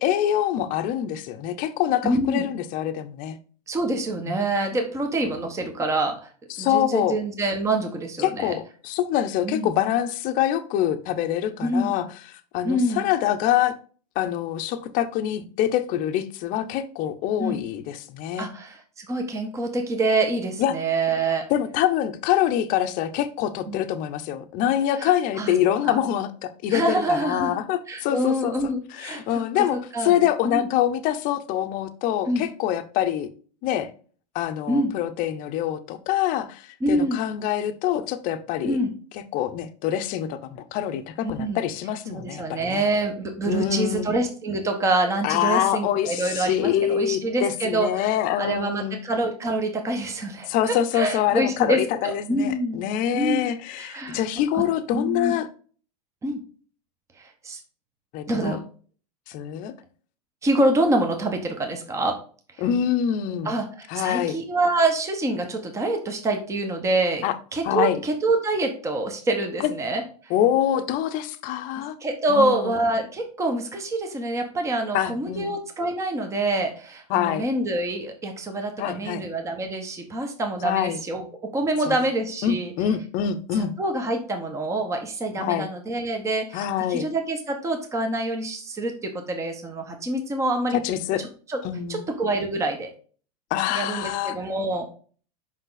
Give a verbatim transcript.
栄養もあるんですよね。結構お腹膨れるうん。んですよ、あれでもね。そうですよね。で、プロテインも乗せるから、全然全そう。然満足ですよね。結構そうなんですよ。結構うん。バランスがよく食べれるうん。から、あの、サうん。ラダが、あの、食卓に出てくる率は結構多うん。いですあ、ね。すごい健康的でいいですいや、ね。でも多分カロリーからしたら結構摂っうん。てると思いますよ。なんやかんや言っあ、ていろんなもんそっか。はが入れてるから。そうそうそうそう。うんうん。そうん、でも、っかそっか。それでおうん。腹を満たそうと思うと、うん。結構やっぱり、ね、あの、プうん。ロテインの量とかっていうのをうん。考えると、ちょっとやっぱり、うん。結構ね、ドレッシングとかもカロリー高くなったうん、りしますもんね、そうですよやっぱりね。ね。ブブうルーチーズドレッーん。シングとか、ランチドレッシングとああ、美味か色々ありますけど、美味しいしいですですけど、ね。あれはまたうん。カロカロリー高いですよね。そうそうそうそう、あれもカ美味しいロリー高いですけど。ですね。うん。うん。ねえ。じゃ、日あ、頃どんうん。なうん。すされてまどうだろう。す？日頃どんなものを食べてるかですか？うーん、あ、最はい。近は主人がちょっとダイエットしたいっていうので、あ、ケトはい。ケトダイエットをしてるんではい。すね。おお、どうですか？ケうトん。は結構難しいですね。やっぱりあの小あ、う麦をん。使えないので、あのはい。麺類、焼きそばだとかはいはい。麺類はダメですし、パスタもダメはい。ですし、おお米もそうです。ダメですうんし、うんうんうん。砂糖が入ったものは一切ダメはい。なので、で、できるはい。だけ砂糖を使わないようにするっていうことで、その蜂蜜もあんまり、ちょ蜂蜜。ちょちょっうん。と加えるぐらいでやるんですけどああ。も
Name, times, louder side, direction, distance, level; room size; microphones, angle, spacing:
voice 1, 0.0-3.4 4.3-4.4 6.5-7.2 8.2-12.1 12.5-13.7 14.2-18.5 20.6-20.8 21.5-33.3 33.6-33.9 34.3-38.8 39.1-42.8 43.4-44.1 45.2-49.0 50.5-55.5 58.1-58.6 59.3-59.7 62.6-63.5 63.9-64.4 67.2-67.3 67.6-68.0 69.6-69.7 70.3-71.9 72.3-72.8 74.9-75.5 77.1-77.4 78.8-79.2 80.6-81.0 81.9-82.0 82.4-83.7 85.4-85.7 86.5-87.1 90.7-91.2 91.6-92.0 93.5-94.4, left 11 dB, 40° left, 0.9 m, -25 dB
voice 2, 2.0-2.5 3.7-6.3 6.6-8.5 9.4-9.7 11.6-11.9 12.6-13.0 17.4-17.6 18.4-21.4 23.7-23.8 25.0-25.1 25.4-25.5 25.9-26.0 26.7-27.6 27.9-29.2 29.5-30.2 30.4-30.7 32.3-32.4 34.7-34.9 36.8-37.2 38.6-38.9 41.2-41.6 42.1-48.1 48.4-52.8 53.1-53.5 53.8-54.2 54.9-55.3 56.2-56.4 57.2-57.6 58.3-58.6 60.4-62.2 63.4-63.7 64.0-67.2 67.5-70.3 72.0-82.7 83.6-90.8 91.5-91.6 91.9-92.9 93.7-94.9, right 2 dB, 15° right, 1.2 m, -26 dB
5.5 x 5.4 x 4.0 m
supercardioid pair, 130°, 21 cm